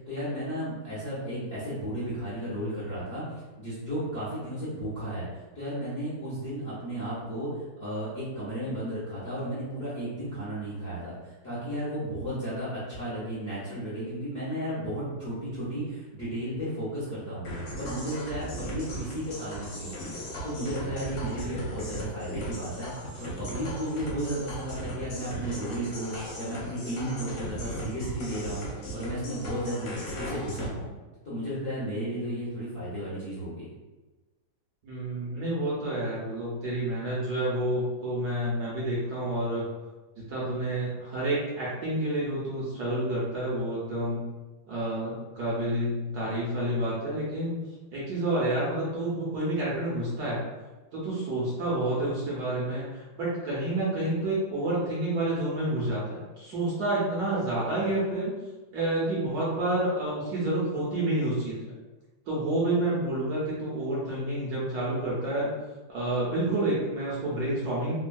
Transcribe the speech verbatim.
तो यार मैं ना ऐसा एक ऐसे बूढ़े भिखारी का रोल कर रहा था जिस जो काफ़ी दिनों से भूखा है। तो यार मैंने उस दिन अपने आप को अ, एक कमरे में बंद रखा था और मैंने पूरा एक दिन खाना नहीं खाया था, ताकि यार वो बहुत ज़्यादा अच्छा लगे, नेचुरल लगे, क्योंकि मैं ना यार बहुत छोटी छोटी डिटेल पे फोकस करता हूँ और मुझे लगता है यार पब्लिक इसी के कारण सोचती है। तो मुझे लगता है यार ये मेरे लिए बहुत ज़्यादा फायदे की बात है और पब्लिक को भी बहुत ज़्यादा पसंद आता है कि यार मैं अपने रोल को या मैं अपनी टीम को बहुत ज़्यादा सीरियसली ले रहा हूँ और मैं इसमें बहुत ज़्यादा दिलचस्पी से घुसा हूँ। तो मुझे लगता है मेरे लिए तो ये थोड़ी फायदे वाली चीज़ होगी। हम्म, नहीं वो तो है यार, मतलब तेरी मेहनत जो है वो तो मैं मैं भी देखता हूँ। और जितना तूने हर एक एक्टिंग के लिए जो तू स्ट्रगल करता है वो एकदम आ, काबिल तारीफ वाली बात है। लेकिन एक चीज और है यार, मतलब तू तू कोई भी कैरेक्टर में घुसता है तो तू सोचता बहुत है उसके बारे में, बट कहीं ना कहीं तो एक ओवर थिंकिंग वाले जोन में भी घुस जाता है। सोचता इतना ज्यादा ही है फिर अ, कि बहुत बार अ, उसकी जरूरत होती भी नहीं उस चीज में। तो वो भी मैं बोलूंगा कि तू ओवर थिंकिंग जब चालू करता है, अ, बिल्कुल एक मैं उसको ब्रेन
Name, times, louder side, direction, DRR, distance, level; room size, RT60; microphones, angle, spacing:
voice 1, 0.1-5.3 5.5-30.9 31.2-33.7, equal, 50° left, -11 dB, 0.8 m, -34 dB
sound 1, 17.5-30.7, right 1 dB, 65° left, 1.3 m, -37 dB
voice 2, 34.8-39.6 40.2-44.2 44.7-47.6 47.9-50.4 50.9-58.3 58.7-61.6 62.3-65.5 65.9-67.9, right 1 dB, 65° right, -7 dB, 1.0 m, -29 dB
3.3 x 2.2 x 2.2 m, 1.2 s
omnidirectional pair, 2.1 m